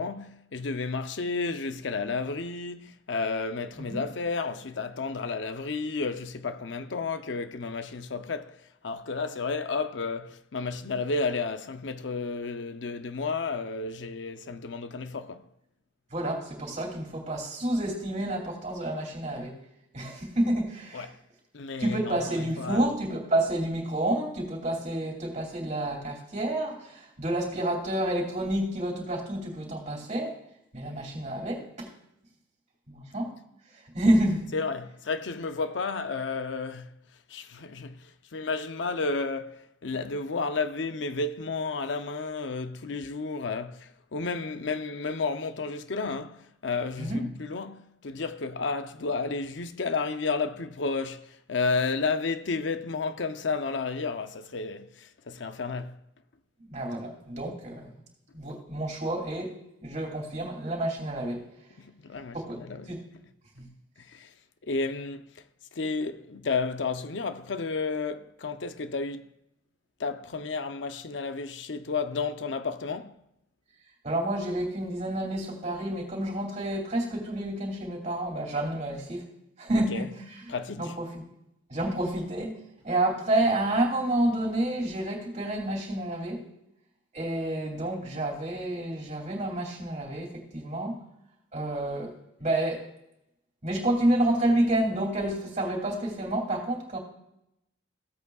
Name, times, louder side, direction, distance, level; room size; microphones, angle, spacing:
voice 1, 0.0-15.4 20.9-21.2 21.5-22.9 34.5-36.9 37.3-56.0 61.8-63.0 64.0-64.3 64.7-65.4 65.7-69.3 70.0-73.2 79.7-80.1 80.5-81.0, left 4 dB, 70° left, 0.6 m, -32 dB
voice 2, 16.1-19.5 19.9-21.1 21.8-30.3 30.7-31.9 32.9-33.3 33.7-34.5 47.0-47.3 56.7-57.9 58.3-59.5 59.8-61.4 62.3-63.0 63.6-63.7 74.0-79.2 79.6-80.1 80.8-81.0 81.7-82.5 82.8-86.4 87.1-91.0 91.5-92.1 92.4-92.8 93.6-97.0, right 1 dB, 40° right, 2.9 m, -29 dB
15.5 x 8.1 x 2.4 m
head